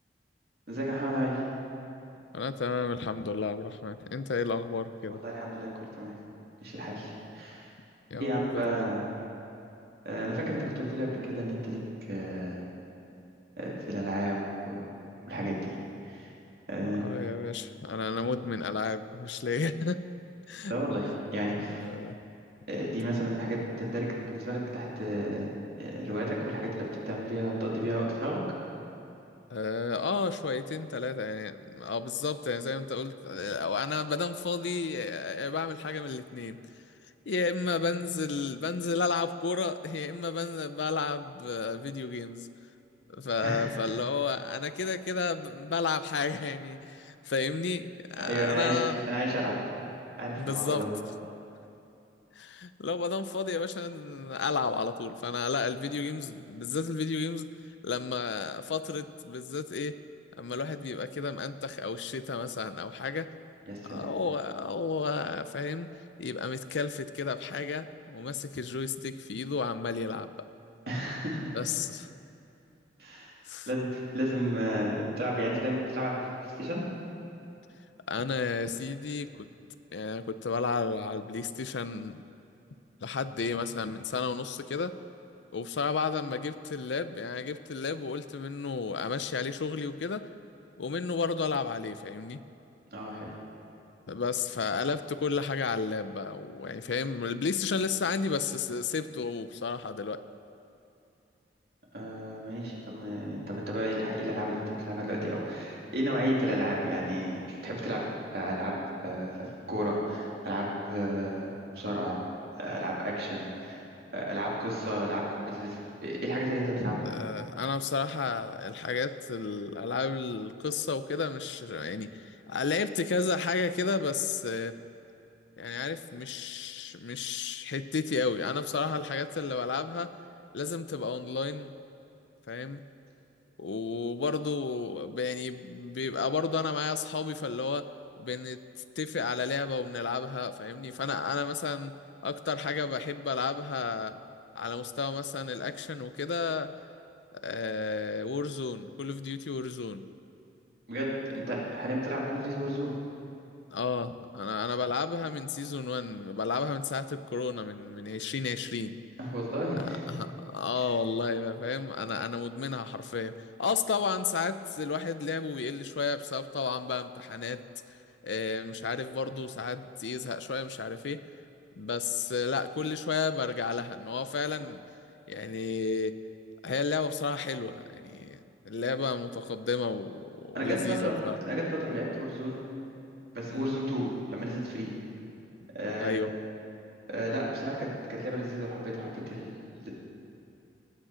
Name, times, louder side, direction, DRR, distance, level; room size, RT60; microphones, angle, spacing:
voice 1, 0.7-1.4 5.2-6.1 6.6-7.7 8.2-9.0 10.0-11.8 12.1-12.6 13.6-14.9 15.3-15.7 16.1-16.3 16.7-17.0 20.7-21.8 22.7-25.5 25.8-28.4 43.4-43.6 48.2-48.8 49.1-49.5 50.2-50.9 63.7-64.1 70.9-71.5 73.0-73.3 73.7-76.8 92.9-93.3 101.9-108.0 108.3-112.2 112.6-113.8 114.1-117.0 150.9-152.9 159.2-160.0 160.8-160.9 180.5-181.1 181.5-182.6 183.3-184.9 185.7-186.1 187.1-189.5 189.9-190.0, equal, 60° right, -4 dB, 2.8 m, -32 dB
voice 2, 2.3-5.2 8.1-8.9 16.8-20.0 20.5-20.7 21.7-22.2 29.5-36.6 37.3-42.5 43.1-49.1 50.4-50.9 52.4-57.5 57.8-60.0 60.4-63.3 63.8-65.9 66.2-70.3 71.5-72.1 73.5-73.7 78.1-79.5 79.9-82.2 83.0-84.9 85.5-90.3 90.8-92.4 93.2-93.3 94.1-100.3 117.0-124.8 125.6-130.2 130.5-131.7 132.5-132.8 133.6-137.9 138.2-138.6 139.0-141.9 142.2-144.2 144.6-146.7 147.3-150.0 153.7-159.0 159.8-167.6 168.2-171.2 171.8-174.8 175.3-176.1 176.6-181.4 183.5-183.7 186.0-186.3, left 5 dB, 80° left, 12 dB, 0.5 m, -32 dB
19.0 x 9.0 x 5.0 m, 2.7 s
head